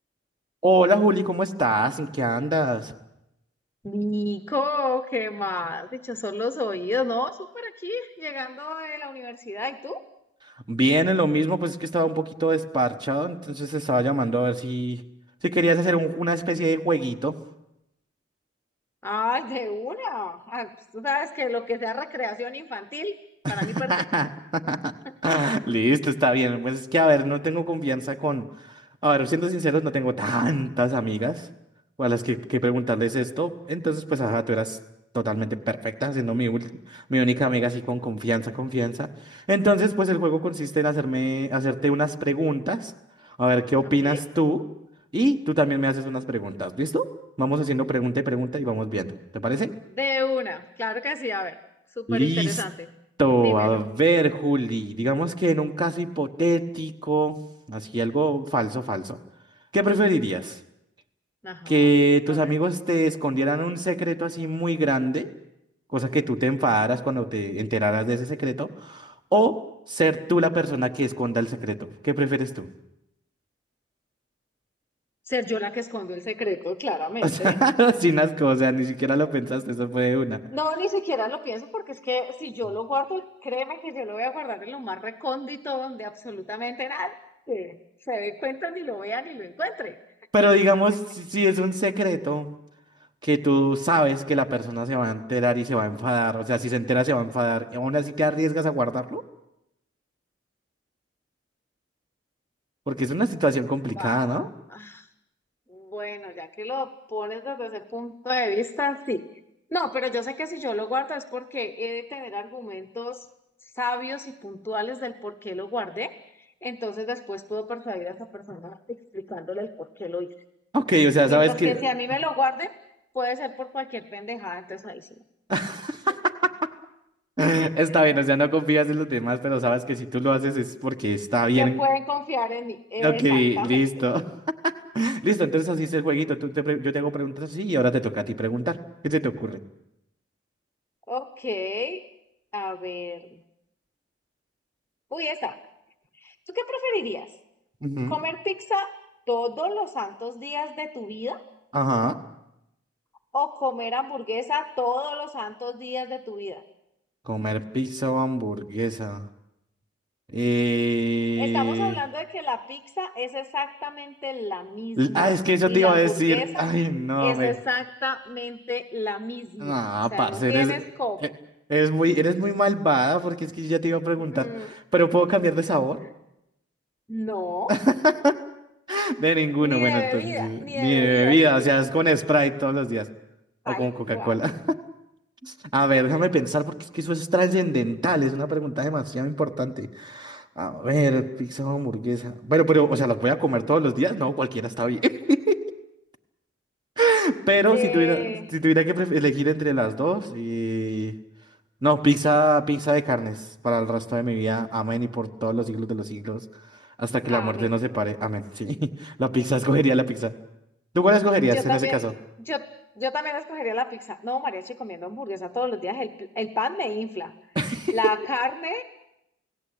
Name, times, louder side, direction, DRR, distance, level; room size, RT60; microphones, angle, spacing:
voice 1, 0.6-2.9 10.7-15.0 15.4-17.4 23.4-24.9 25.2-28.5 29.0-31.5 32.0-34.8 35.1-42.9 43.4-44.6 45.1-47.1 47.4-49.7 52.1-52.6 53.2-57.4 57.7-59.2 59.7-60.6 61.7-65.3 65.9-69.6 69.9-72.7 77.2-80.4 90.3-92.5 93.2-99.2 102.9-104.5 120.7-121.8 125.5-126.5 127.4-131.8 133.0-134.2 134.6-138.8 139.0-139.6 147.8-148.1 151.7-152.2 157.3-159.3 160.3-161.9 165.0-167.5 169.6-170.7 171.7-176.0 177.7-178.4 178.9-183.1 183.7-184.8 185.4-195.6 197.0-201.1 201.8-203.4 203.6-206.4 207.0-210.3 210.9-212.1 217.5-217.9, right 1 dB, 25° right, 8 dB, 1.2 m, -23 dB
voice 2, 3.8-10.0 19.0-23.1 23.5-23.9 44.0-44.2 49.9-51.6 52.0-52.9 53.4-53.8 61.4-61.9 62.3-62.5 75.3-77.6 80.5-87.2 87.5-87.8 88.1-90.0 104.0-105.1 105.7-109.3 109.7-113.2 113.8-116.1 116.6-120.3 121.2-122.7 123.1-125.1 127.9-128.0 131.6-134.1 141.1-142.0 142.5-143.4 145.1-145.6 146.2-147.3 148.1-148.9 149.3-151.4 153.3-156.6 161.2-165.4 165.7-166.7 167.2-169.8 170.1-171.3 174.3-174.7 177.1-177.7 179.6-181.7 183.6-183.9 184.1-184.4 197.7-198.5 207.3-207.7 211.5-212.0 212.5-212.7 213.0-217.3 217.9-218.8, left 3 dB, 10° left, 10 dB, 0.9 m, -29 dB
29.0 x 18.0 x 8.7 m, 0.84 s
head